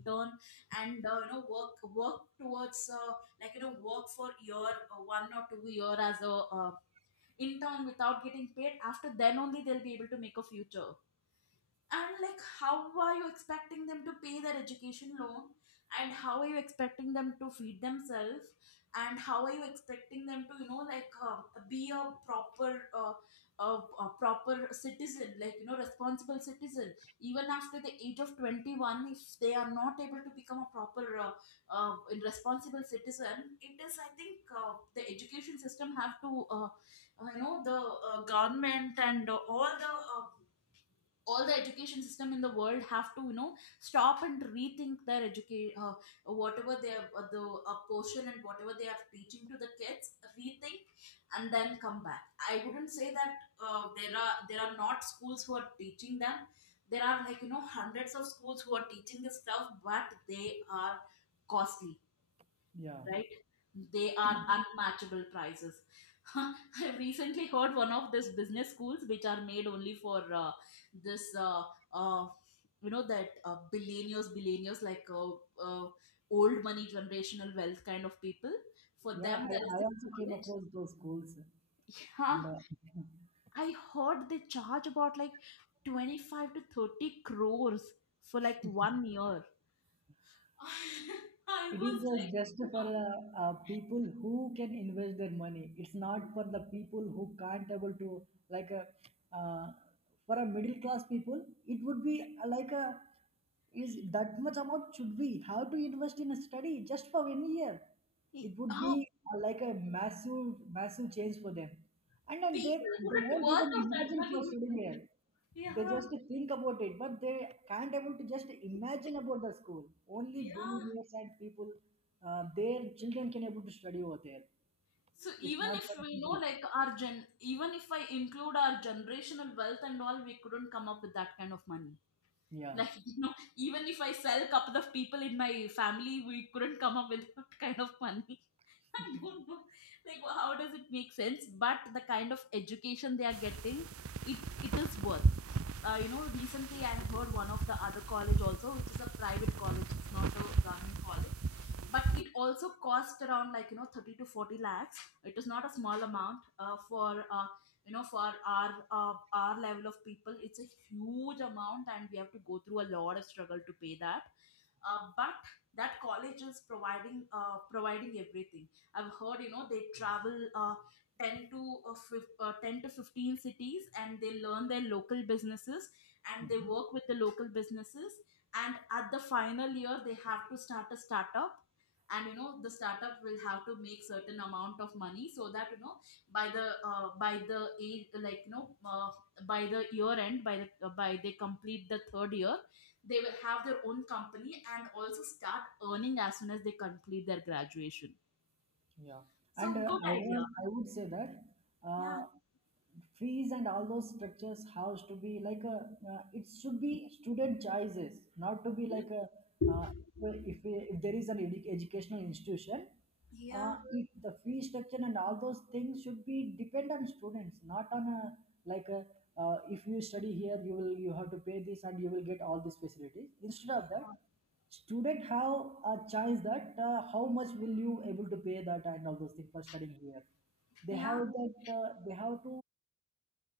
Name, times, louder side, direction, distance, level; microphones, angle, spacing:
voice 1, 0.0-6.8 7.4-11.0 11.9-15.5 15.9-23.3 23.6-40.4 41.3-56.5 56.9-61.1 61.5-62.0 63.1-63.4 63.7-72.4 72.8-76.0 76.3-78.7 79.0-79.8 80.2-80.5 81.9-82.5 83.5-87.9 88.3-89.5 90.6-92.3 92.7-92.9 108.3-109.0 112.5-114.8 115.6-116.1 120.4-120.9 125.2-132.0 132.7-138.4 138.9-143.9 144.2-145.3 145.8-157.6 157.9-164.3 164.8-168.7 168.9-170.9 171.2-175.9 176.2-178.2 178.5-181.6 182.1-198.1 199.6-200.5 202.0-202.3 208.9-209.0 209.6-210.4 213.3-213.8 224.0-224.1 229.7-229.8 230.9-231.2, left 6 dB, 80° left, 0.6 m, -38 dB
voice 2, 62.7-63.1 64.2-64.5 79.1-81.5 82.3-82.6 82.9-83.3 88.6-88.7 91.7-98.9 99.3-99.9 100.3-103.1 103.7-107.9 108.4-111.8 112.3-115.1 115.7-121.8 122.2-124.5 125.4-126.4 132.5-132.8 139.0-139.3 176.4-176.7 199.0-199.3 199.6-201.5 201.8-202.4 202.9-209.4 209.7-209.9 210.2-213.0 213.5-224.2 224.7-230.2 230.8-232.6, right 2 dB, 30° right, 1.9 m, -39 dB
sound 1, 143.3-152.2, right 4 dB, 75° right, 0.7 m, -36 dB
head